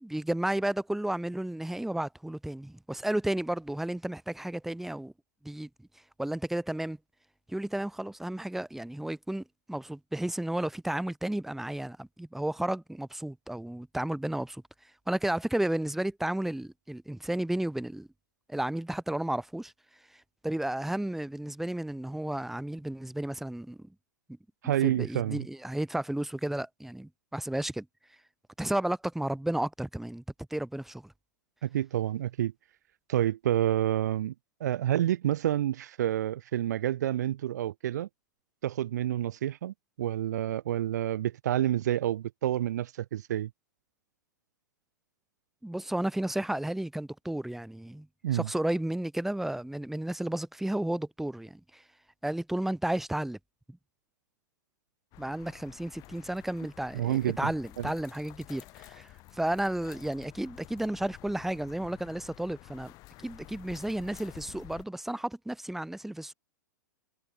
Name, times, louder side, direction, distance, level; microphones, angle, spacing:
voice 1, 0.0-5.1 5.4-5.7 6.2-7.0 7.5-14.6 15.1-18.1 18.5-19.7 20.4-23.8 24.6-27.9 28.6-30.2 30.5-31.1 45.6-48.1 48.3-51.8 52.2-53.4 55.2-62.9 63.2-66.3, right 1 dB, 5° right, 2.0 m, -32 dB
voice 2, 24.6-25.5 31.6-32.5 33.1-34.3 34.6-38.1 38.6-43.5 48.2-48.5 56.9-57.5 57.8-57.9, right 12 dB, 60° right, 1.2 m, -29 dB
sound 1, 55.1-64.8, left 20 dB, 40° left, 5.3 m, -51 dB
figure-of-eight pair, 100°, 10 cm